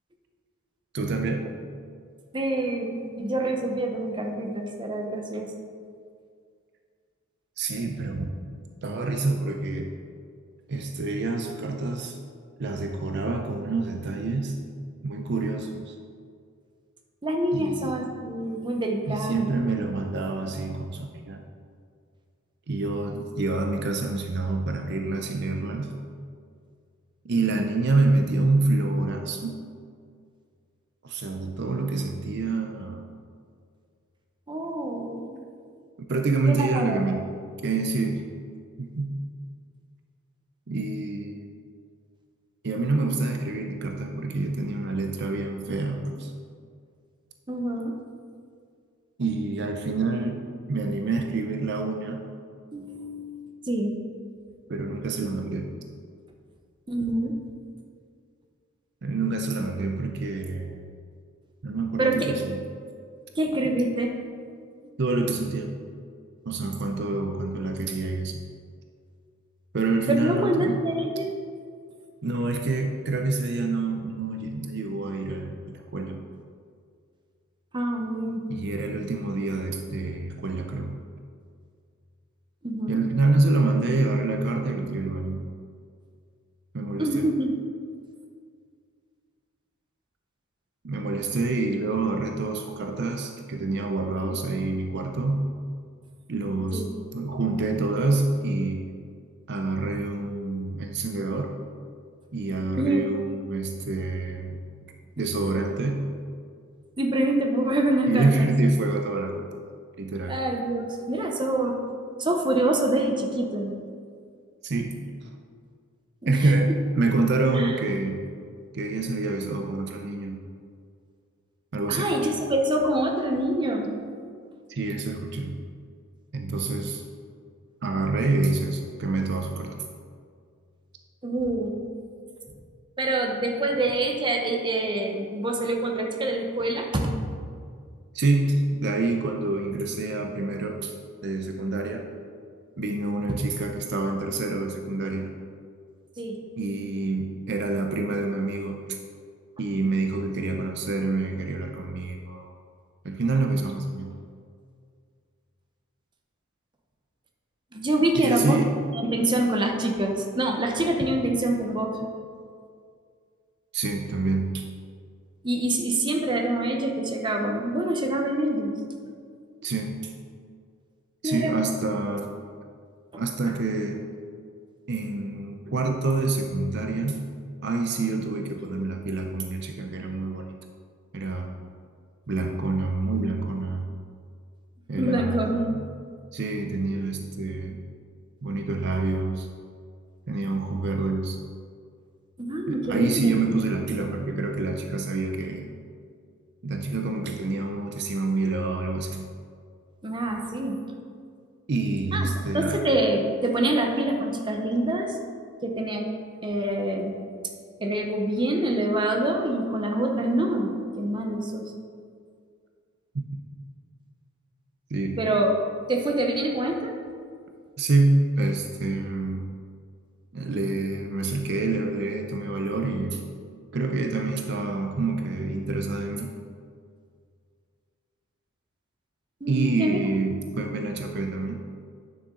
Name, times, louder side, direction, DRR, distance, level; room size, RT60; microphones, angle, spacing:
voice 1, 0.9-1.5 7.6-8.4 8.8-9.9 10.7-12.2 12.6-14.6 15.0-15.9 17.5-17.9 19.1-21.4 22.7-25.9 27.2-29.6 31.0-33.0 36.1-37.2 37.6-38.2 38.8-39.2 40.7-41.6 42.6-46.3 49.2-50.4 50.7-52.2 54.7-55.7 59.0-60.8 61.6-62.6 65.0-65.7 66.5-68.4 69.7-70.8 72.2-75.5 75.9-76.2 78.5-80.9 82.9-85.4 86.7-87.3 90.8-95.5 96.3-96.8 97.1-98.9 99.5-101.5 102.3-104.6 105.2-106.1 108.1-109.5 110.0-110.4 114.6-115.0 116.3-118.2 118.7-120.4 121.7-122.3 124.7-125.6 126.3-127.0 127.8-129.7 138.1-140.9 141.2-142.0 142.8-145.3 146.6-148.8 149.6-152.5 153.0-154.1 158.1-158.7 163.7-164.7 169.6-170.1 171.2-172.3 173.1-174.0 174.9-177.2 177.6-180.5 181.1-181.5 182.3-183.9 184.9-185.9 186.3-187.8 188.4-189.5 190.3-191.4 192.7-195.7 196.6-199.3 201.7-202.8 213.1-213.2 214.9-215.2 217.8-219.5 220.3-223.3 223.7-226.3 229.5-231.6, right 3 dB, 55° right, 4 dB, 0.5 m, -27 dB
voice 2, 2.3-5.5 17.2-19.6 34.5-35.4 36.5-37.0 47.5-47.9 52.7-53.9 56.9-57.4 62.0-62.3 63.4-64.2 70.1-71.3 77.7-78.4 82.6-83.0 87.0-87.5 96.7-96.8 102.8-103.0 107.0-108.5 110.3-111.8 112.2-113.7 116.2-116.5 117.5-117.8 121.9-123.9 131.2-131.8 133.0-137.1 143.3-143.4 146.2-146.4 157.7-158.6 158.9-162.0 165.4-168.7 171.2-171.5 173.1-173.2 185.0-185.6 192.4-193.5 200.0-200.8 202.1-202.3 202.5-205.2 205.6-206.1 206.4-207.1 207.8-211.7 215.2-215.5 215.9-216.9 229.4-230.0, right 1 dB, 25° right, 2 dB, 0.8 m, -26 dB
9.4 x 6.6 x 3.8 m, 2.1 s
head